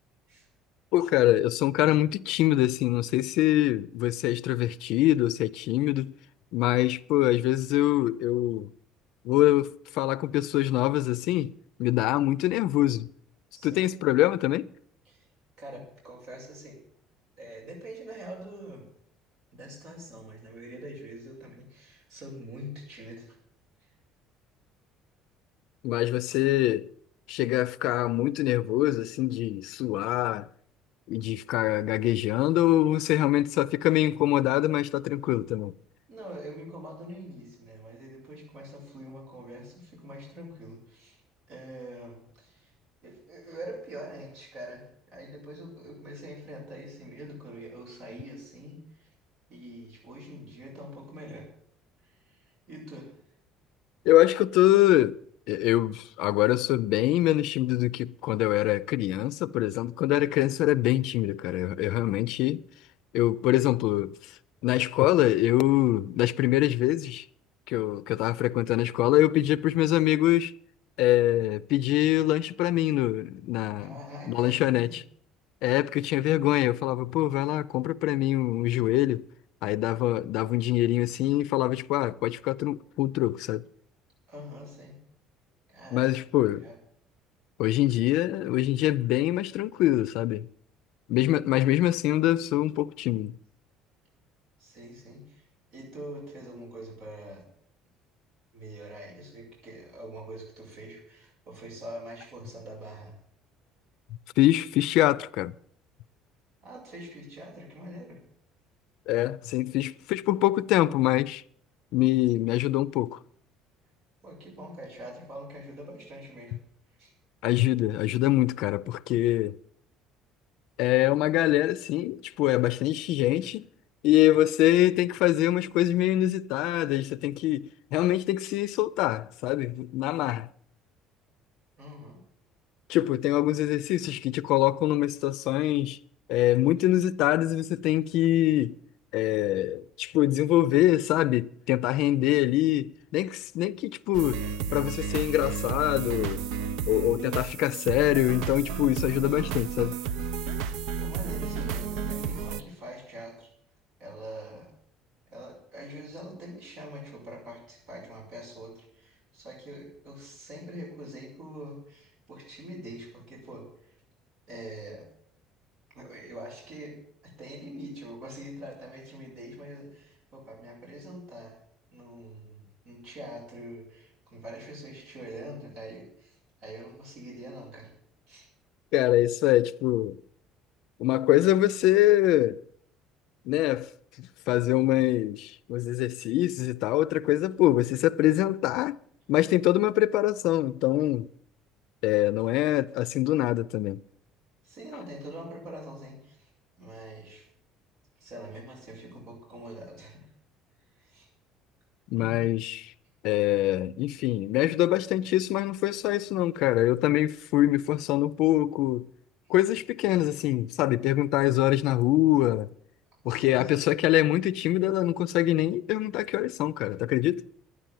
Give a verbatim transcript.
Pô, cara, eu sou um cara muito tímido, assim. Não sei se você é extrovertido ou se é tímido, mas, pô, às vezes eu, eu vou falar com pessoas novas, assim, me dá muito nervoso. Tu tem esse problema também? Cara, confesso assim, é, depende na real do, da situação, mas na maioria das vezes eu também sou muito tímido. Mas você chega a ficar muito nervoso, assim, de suar e de ficar gaguejando, ou você realmente só fica meio incomodado, mas tá tranquilo também? Não, eu me incomodo no início, né? Mas aí depois que começa a fluir uma conversa, eu fico mais tranquilo. É, eu, eu era pior antes, cara. Aí depois eu, eu comecei a enfrentar esse medo quando eu saía assim. E tipo, hoje em dia tá um pouco melhor. E tu? Eu acho que eu tô. Eu agora eu sou bem menos tímido do que quando eu era criança, por exemplo. Quando eu era criança eu era bem tímido, cara. Eu, eu realmente, eu, por exemplo, na escola, eu das primeiras vezes que eu que eu tava frequentando a escola, eu pedia pros meus amigos é, pedir lanche pra mim no, na na Caraca, lanchonete. É, porque eu tinha vergonha. Eu falava, pô, vai lá, compra pra mim um, um joelho. Aí dava, dava um dinheirinho assim e falava, tipo, ah, pode ficar tru- com o troco, sabe? aham, sim. Mas, Caraca, pô, pior. hoje em dia, hoje em dia é bem mais tranquilo, sabe? Mesmo, mas mesmo assim eu ainda sou um pouco tímido. Sim, sim. E tu, tu fez alguma coisa pra melhorar isso? Que, que- alguma coisa que tu fez? Ou foi só mais forçando a barra? Fiz, fiz teatro, cara. Ah, tu fez teatro? Que maneiro. É, sim, fiz, fiz por pouco tempo, mas me, me ajudou um pouco. Pô, que bom, cara. Teatro falam que ajuda bastante mesmo. Ajuda, ajuda muito, cara, porque é uma galera, assim, tipo, é bastante gente e você tem que fazer umas coisas meio inusitadas, você tem que, realmente tem que se soltar, sabe? Na marra. Uhum. Tipo, tem alguns exercícios que te colocam numa situações é, muito inusitadas e você tem que, é, tipo, desenvolver, sabe? Tentar render ali. Nem que, nem que tipo, pra você ser engraçado ou, ou tentar ficar sério. Então, tipo, isso ajuda bastante, sabe? Pô, maneiro assim, a minha irmã que faz teatro, ela, ela, às vezes ela até me chama, tipo, pra participar de uma peça ou outra. Só que eu, eu sempre recusei por, por timidez, porque, pô, é, eu, eu acho que tem limite. Eu vou conseguir tratar minha timidez, mas, pô, pra me apresentar num, num teatro com várias pessoas te olhando, aí, aí eu não conseguiria não, cara. Cara, isso é, tipo, uma coisa é você, né, f- fazer umas, uns exercícios e tal, outra coisa, pô, você se apresentar, mas tem toda uma preparação. Então. É, não é assim do nada também. Sim, não, tem toda uma preparação, sim. Mas, sei lá, mesmo assim eu fico um pouco incomodado. Mas, é, enfim, me ajudou bastante isso, mas não foi só isso não, cara. Eu também fui me forçando um pouco. Coisas pequenas, assim, sabe? Perguntar as horas na rua. Porque a Pô, pessoa que ela é muito tímida, ela não consegue nem perguntar que horas são, cara. Tu acredita?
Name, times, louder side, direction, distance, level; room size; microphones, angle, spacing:
voice 1, 0.9-6.1 6.5-8.7 9.2-11.5 11.8-13.1 13.6-14.7 25.8-26.9 27.3-30.5 31.1-35.7 54.1-55.2 55.5-62.6 63.1-64.1 64.6-67.2 67.7-70.5 71.0-73.9 74.3-75.0 75.6-79.2 79.6-83.6 85.9-86.6 87.6-90.5 91.1-93.3 104.4-105.5 109.1-111.4 111.9-113.2 117.4-119.6 120.8-123.7 124.0-130.5 132.9-136.0 136.3-138.7 139.1-144.4 144.7-146.4 146.9-150.0 178.9-180.2 181.0-182.6 183.5-183.9 184.2-189.0 189.3-191.3 192.0-194.0 202.1-202.9 203.2-209.1 209.5-212.7 213.3-217.4, left 15 dB, 65° left, 0.5 m, -24 dB
voice 2, 13.5-13.9 15.0-15.3 15.6-16.8 17.4-18.9 19.5-23.4 36.1-41.2 41.5-42.7 43.0-49.1 49.5-51.5 52.0-53.2 73.8-75.0 84.3-85.0 85.7-86.1 86.4-86.8 94.6-95.4 95.7-97.5 98.5-103.2 106.6-108.2 114.2-116.6 117.0-117.1 131.8-132.2 151.0-153.5 154.0-154.7 155.3-163.9 164.5-165.1 165.9-171.6 171.9-177.9 178.3-178.5 194.6-196.5 196.8-197.5 198.2-200.2 200.9-201.3 202.2-202.4 213.2-213.9, equal, 50° right, 6.1 m, -44 dB
sound 1, 144.1-152.6, right 6 dB, 75° right, 0.7 m, -32 dB
11.5 x 9.8 x 9.1 m
cardioid pair, 170°, 0 cm